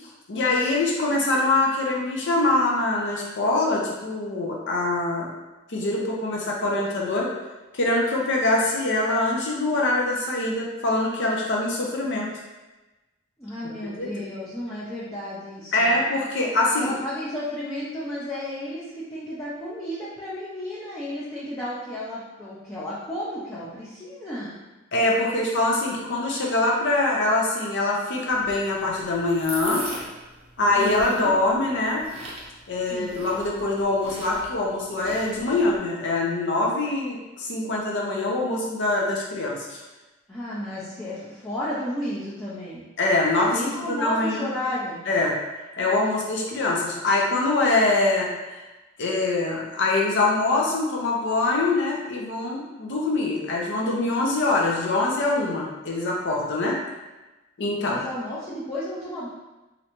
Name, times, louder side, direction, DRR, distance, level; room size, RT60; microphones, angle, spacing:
voice 1, 0.3-5.3 5.7-7.3 7.7-12.3 13.9-14.1 15.7-17.0 24.9-29.9 30.6-32.1 32.7-39.8 43.0-44.5 45.1-45.4 45.8-48.6 49.0-56.8 57.6-58.0, left 2 dB, 60° left, -2 dB, 0.6 m, -24 dB
voice 2, 13.4-16.0 16.7-24.5 30.7-31.3 32.9-33.2 40.3-42.9 43.5-45.0 57.8-59.3, left 1 dB, 10° left, -9 dB, 0.5 m, -33 dB
sound 1, 28.3-35.8, right 2 dB, 30° right, 0.7 m, -40 dB
3.2 x 2.5 x 2.9 m, 1.1 s
head